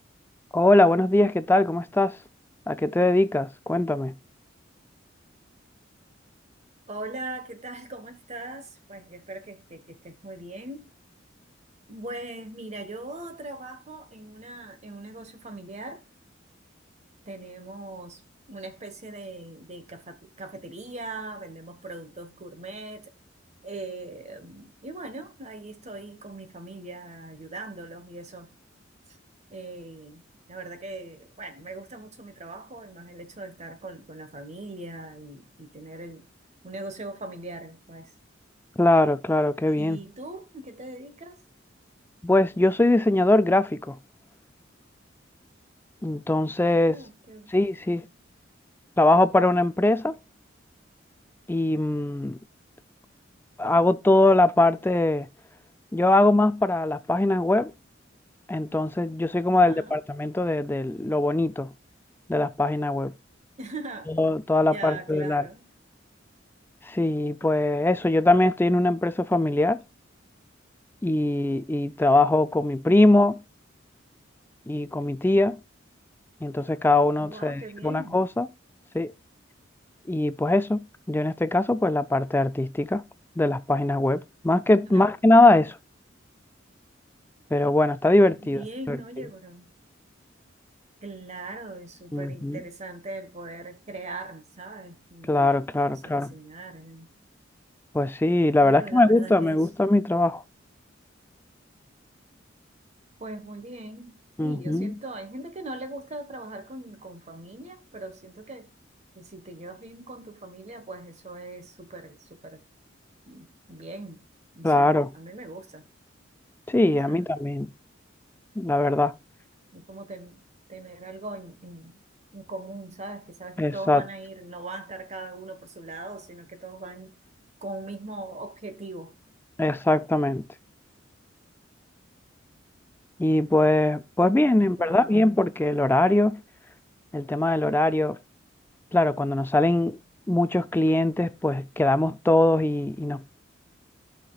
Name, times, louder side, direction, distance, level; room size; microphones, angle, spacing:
voice 1, 0.5-2.2 2.7-4.1 38.8-40.0 42.2-44.0 46.0-47.0 47.5-48.1 49.0-50.2 51.5-52.4 53.6-55.3 55.9-57.7 58.5-61.7 62.3-63.1 64.1-65.5 66.9-69.8 71.0-73.4 74.7-75.6 76.4-78.5 78.9-79.1 80.1-83.0 83.4-85.8 87.5-89.0 92.1-92.6 95.3-96.3 97.9-100.4 104.4-104.9 114.6-115.1 116.7-117.7 118.6-119.1 123.6-124.0 129.6-130.4 133.2-136.4 137.1-138.2 138.9-140.0 140.3-143.3, left 2 dB, 10° left, 0.4 m, -22 dB
voice 2, 6.9-10.9 11.9-16.0 17.3-18.2 18.5-23.1 23.6-28.6 29.5-36.3 36.6-38.1 39.7-41.4 46.7-47.5 59.5-60.0 63.6-64.2 64.6-65.7 77.2-78.2 84.8-85.1 88.4-89.7 91.0-95.5 95.8-97.1 98.6-99.6 103.2-108.7 109.1-112.6 113.3-114.2 114.5-115.8 117.1-117.3 119.7-120.4 120.7-122.0 122.3-127.1 127.6-129.2 134.5-135.2, right 2 dB, 35° right, 1.3 m, -40 dB
14.5 x 5.9 x 2.3 m
head